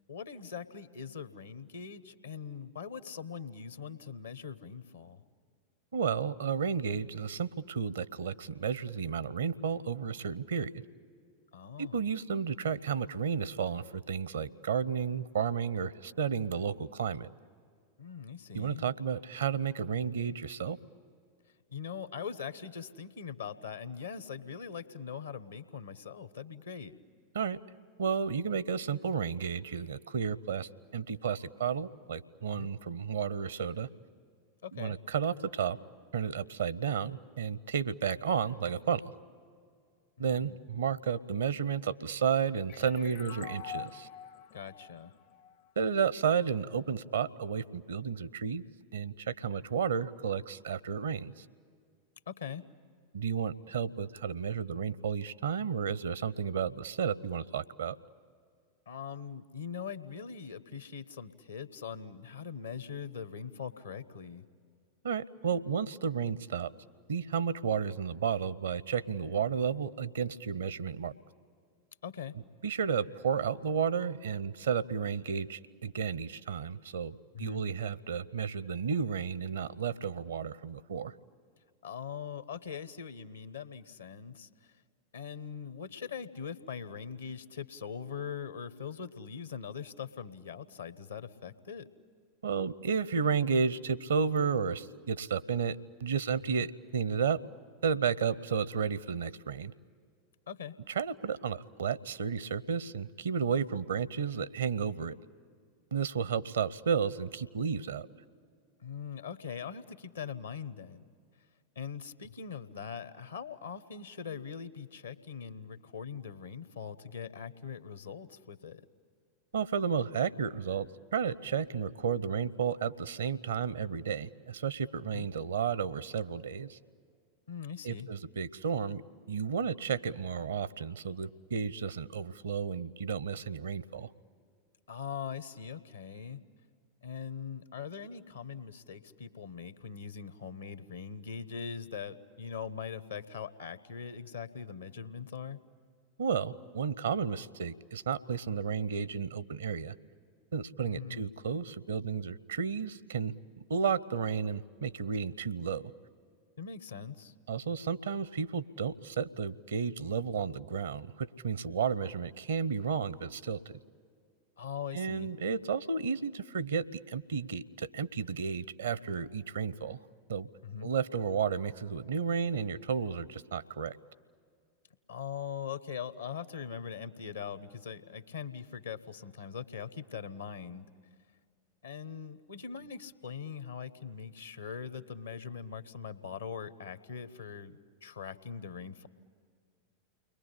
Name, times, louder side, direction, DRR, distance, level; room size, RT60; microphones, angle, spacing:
voice 1, 0.1-5.2 11.5-12.0 18.0-18.8 21.7-26.9 32.5-32.7 34.6-35.0 40.2-40.6 44.5-45.1 52.3-52.6 58.9-64.5 72.0-72.3 77.3-77.6 81.8-84.5 85.1-91.9 96.5-96.7 100.5-100.8 108.8-111.0 111.7-118.8 125.1-125.3 127.5-128.1 134.9-136.4 137.0-145.6 150.8-151.3 156.6-157.3 164.6-165.3 170.6-170.9 175.1-180.9 181.8-189.1, left 7 dB, 70° left, 13 dB, 1.1 m, -41 dB
voice 2, 5.9-10.7 11.8-17.3 18.5-20.8 27.3-27.6 28.0-33.9 34.7-35.8 36.1-39.0 40.2-44.1 45.8-48.6 48.9-51.4 53.1-58.0 65.0-66.7 67.1-71.1 72.6-81.1 92.4-97.4 97.8-99.7 100.9-105.1 105.9-108.1 119.5-126.8 127.8-129.0 129.3-134.1 146.2-149.9 150.5-155.8 157.5-163.6 164.9-170.0 170.3-170.5 170.8-174.0, right 6 dB, 65° right, 19 dB, 0.7 m, -32 dB
sound 1, 42.7-46.1, left 9 dB, 45° left, 0.6 m, -45 dB
30.0 x 22.5 x 8.4 m, 2.2 s
figure-of-eight pair, 90°, 0 cm